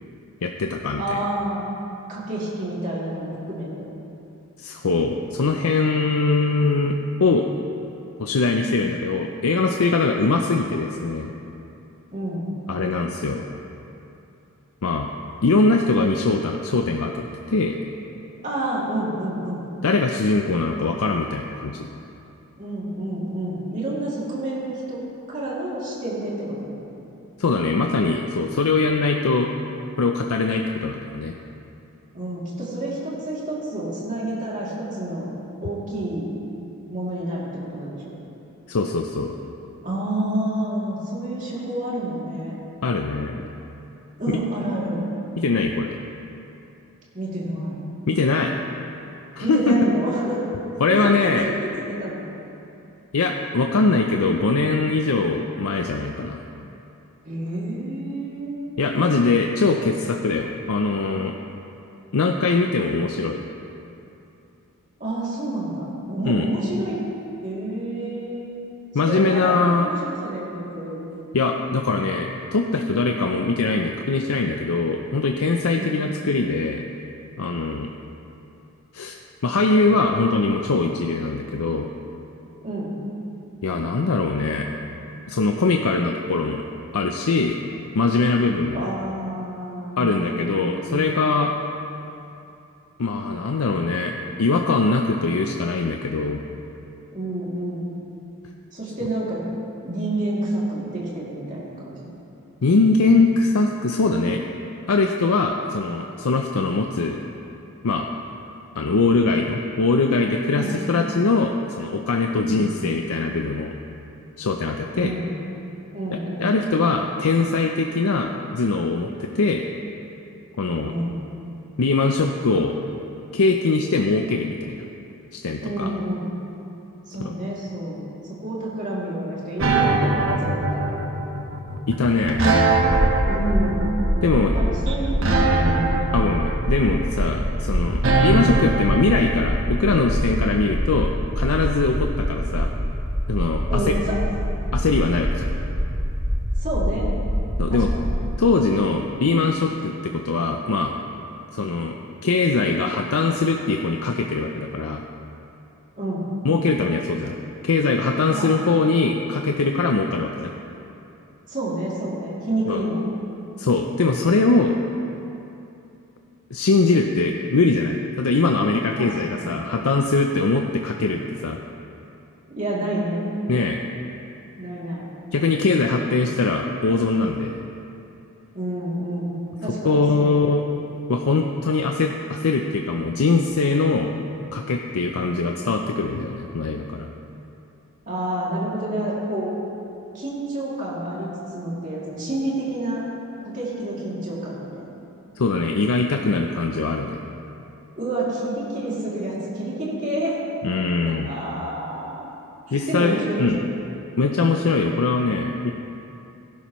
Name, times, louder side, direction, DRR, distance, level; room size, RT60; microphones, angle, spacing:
voice 1, 0.4-1.2 4.6-7.5 8.2-11.3 12.7-13.4 14.8-15.1 15.4-17.8 19.8-21.9 27.4-29.5 30.0-31.4 38.7-39.3 42.8-43.4 45.4-46.0 48.1-48.5 49.3-49.7 50.8-51.5 53.1-56.4 58.8-61.4 62.1-63.4 66.2-66.4 68.9-69.9 71.3-76.8 77.4-77.9 78.9-79.2 79.4-81.9 83.6-84.7 85.3-86.6 86.9-87.6 87.9-88.8 90.0-91.5 93.0-96.4 102.6-104.4 104.9-107.2 107.8-108.1 108.8-113.7 114.4-115.1 116.1-119.6 120.6-120.9 121.8-122.8 123.3-124.9 125.3-125.9 131.9-132.4 134.2-134.5 136.1-142.7 143.3-143.9 144.7-145.5 147.6-147.9 148.4-151.0 151.5-152.0 152.2-155.0 156.4-157.4 157.6-160.5 162.7-162.8 163.6-164.8 166.5-171.6 173.5-173.8 175.3-177.6 179.8-180.7 181.1-184.1 184.5-187.1 195.4-197.2 200.6-201.3 202.7-203.6 204.2-205.7, left 3 dB, 75° left, 3 dB, 0.5 m, -22 dB
voice 2, 1.0-1.7 2.1-3.8 12.1-12.5 18.4-19.6 22.6-25.0 25.3-26.7 32.1-35.3 35.6-36.3 36.9-38.1 39.8-42.5 44.2-45.1 47.1-47.8 49.4-50.4 50.9-52.3 57.2-58.8 65.0-67.0 67.4-68.7 69.0-71.0 75.7-76.0 82.6-83.0 88.7-91.1 97.1-97.9 98.7-99.4 99.8-102.1 110.5-110.8 112.5-113.1 115.0-115.3 115.9-116.6 120.8-121.2 125.6-126.3 127.1-128.1 128.4-131.0 133.3-133.8 134.3-136.2 138.3-138.5 143.7-144.3 146.6-147.1 147.7-148.1 156.0-156.3 158.3-158.5 161.5-163.0 169.0-169.6 172.5-173.2 174.6-175.1 175.7-176.0 178.5-179.4 179.6-180.4 188.1-189.6 190.1-193.0 193.4-194.9 198.0-200.4 201.1-202.3 202.7-203.6, right 1 dB, 35° right, -6 dB, 2.6 m, -29 dB
sound 1, 129.6-139.2, right 3 dB, 60° right, 1.2 m, -22 dB
heartbeat (fast but inconsistent), 132.7-148.2, equal, 30° left, 2.9 m, -24 dB
16.5 x 11.0 x 3.1 m, 2.8 s
head